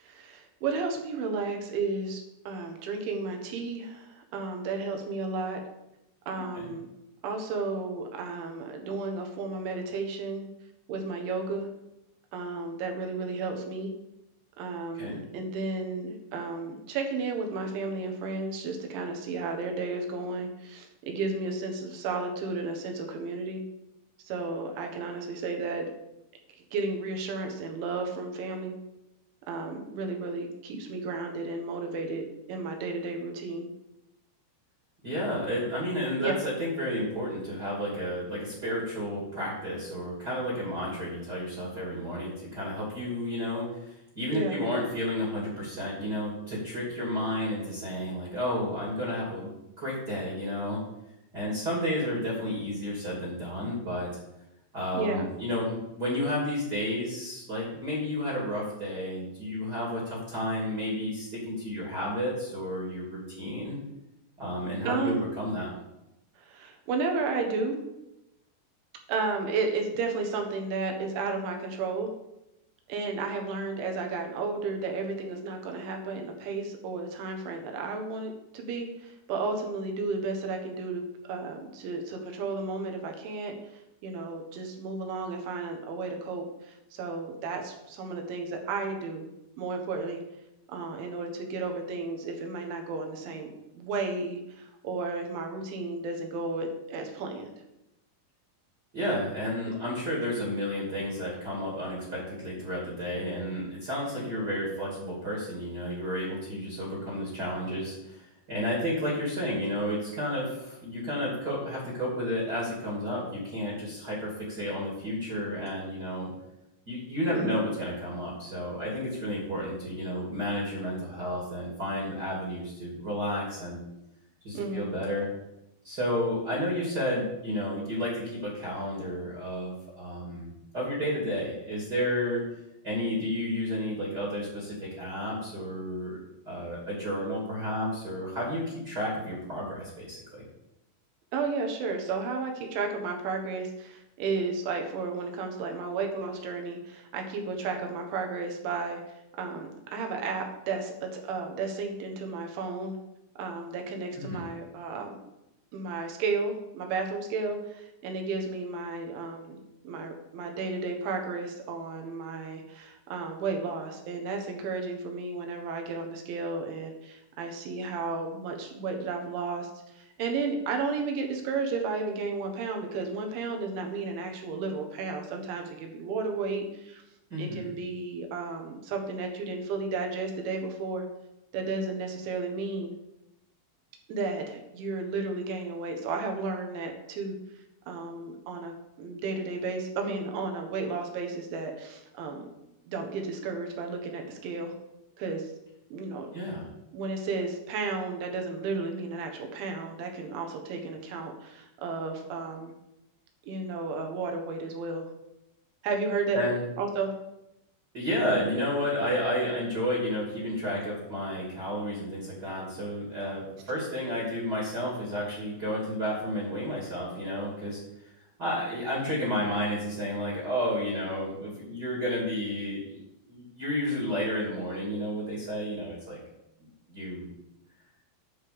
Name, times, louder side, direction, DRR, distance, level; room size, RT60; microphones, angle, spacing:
voice 1, 0.0-5.6 6.3-6.9 7.2-10.4 10.9-11.7 12.3-13.9 14.6-23.6 24.2-25.9 26.5-28.7 29.5-33.7 36.2-36.4 44.3-44.6 54.9-55.3 64.8-65.2 66.4-67.8 69.1-72.1 72.9-81.0 81.3-89.3 89.6-90.2 90.7-97.5 117.3-117.6 124.5-124.9 141.3-149.0 149.4-153.0 153.4-155.2 155.7-159.6 159.8-177.0 177.4-181.0 181.5-182.9 184.1-187.4 187.9-192.5 192.9-194.8 195.2-195.5 195.9-196.3 196.9-202.7 203.5-205.1 205.8-206.4 206.8-207.1, right 4 dB, 70° right, 3 dB, 3.5 m, -33 dB
voice 2, 35.0-49.5 49.8-50.8 51.3-54.1 54.7-63.8 64.4-65.7 98.9-116.3 116.9-123.8 124.4-125.3 125.8-130.5 130.7-132.4 132.8-136.2 136.4-140.4 154.2-154.4 177.3-177.7 196.3-196.6 206.3-206.6 207.9-217.8 218.4-223.0 223.3-226.2 226.9-227.3, equal, 30° right, -4 dB, 2.2 m, -31 dB
9.9 x 5.4 x 7.0 m, 0.89 s
omnidirectional pair, 5.8 m